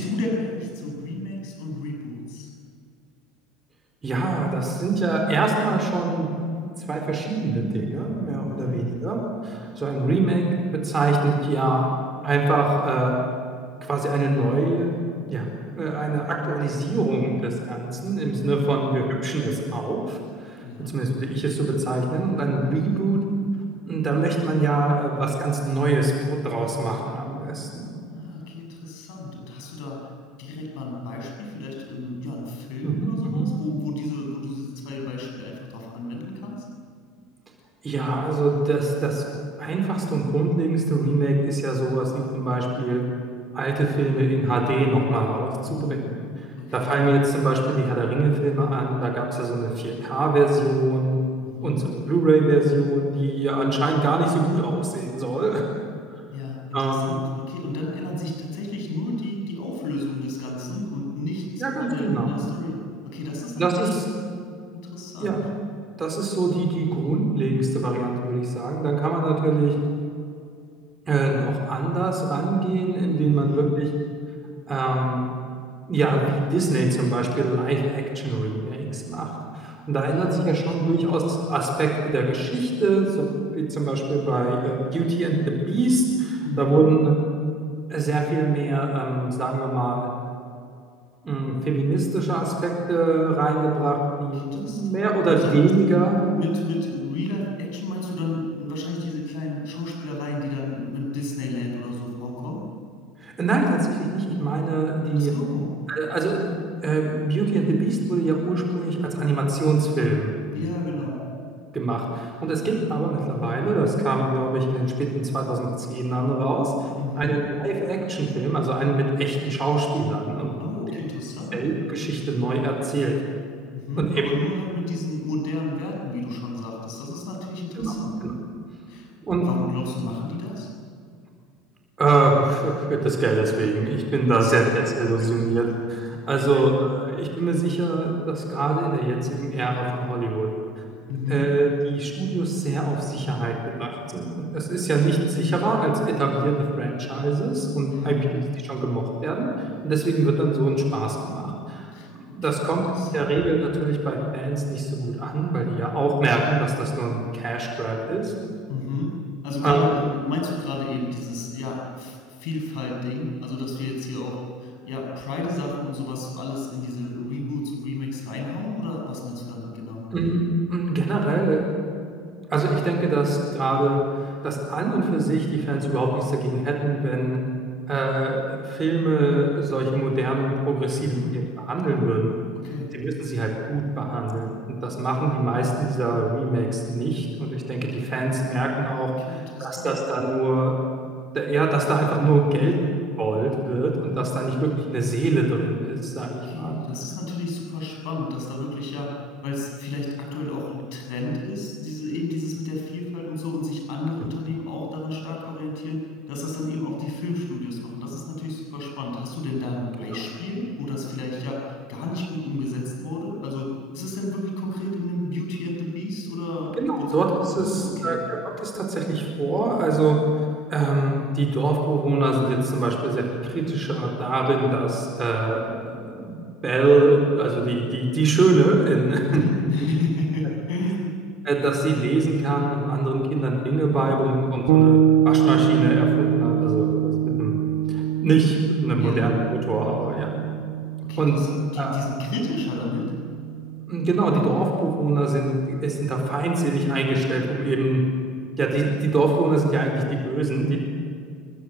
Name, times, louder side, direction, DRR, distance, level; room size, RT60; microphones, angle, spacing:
voice 1, 0.0-2.5 8.4-8.8 18.4-18.9 20.6-20.9 28.1-30.1 30.4-36.6 45.6-46.2 46.6-47.0 51.4-51.8 56.3-63.9 64.8-65.4 73.2-73.6 80.1-81.1 86.4-86.9 94.3-95.5 96.3-102.6 105.1-105.7 110.5-111.2 117.0-117.4 120.6-121.6 123.7-128.2 128.9-129.1 129.4-130.7 134.4-134.6 135.2-135.3 136.4-136.7 141.1-141.4 147.9-148.4 151.9-153.4 158.7-159.1 159.4-170.0 180.9-181.3 182.6-182.9 189.2-190.0 192.5-192.8 196.5-199.1 199.4-206.0 206.3-216.7 217.0-217.1 217.6-218.2 229.1-231.1 233.9-234.1 239.0-239.3 241.0-243.0, left 2 dB, 65° left, 1 dB, 7.5 m, -31 dB
voice 2, 4.0-6.3 6.6-10.4 10.7-12.0 12.2-13.2 13.8-14.9 15.2-15.5 15.7-20.6 20.9-23.2 23.9-27.9 32.8-33.5 37.8-39.2 39.6-43.0 43.5-46.0 46.4-51.2 51.6-55.6 56.7-57.1 61.6-62.3 63.6-64.0 65.2-65.5 66.0-69.7 71.1-73.9 74.7-75.2 75.9-83.3 83.5-87.1 87.9-90.1 91.2-96.3 103.2-105.3 105.9-106.5 106.8-110.3 111.1-111.2 111.7-120.5 120.9-121.0 121.5-123.2 124.0-124.2 127.8-127.9 128.2-128.4 129.3-129.5 132.0-140.5 140.8-140.9 141.3-151.9 152.3-152.9 153.1-158.3 159.6-159.8 170.1-171.6 172.5-177.4 177.9-182.3 182.9-190.8 191.3-192.7 193.2-196.8 210.1-210.2 216.8-220.2 220.7-226.4 226.6-229.6 231.4-235.0 235.2-237.5 237.9-239.4 239.7-240.3 241.2-241.4 241.8-241.9 243.9-248.0 248.6-250.8, right 2 dB, 15° right, 1 dB, 4.4 m, -23 dB
sound 1, 234.7-244.4, right 10 dB, 85° right, 1.4 m, -23 dB
29.5 x 24.0 x 8.1 m, 2.3 s
cardioid pair, 170°, 0 cm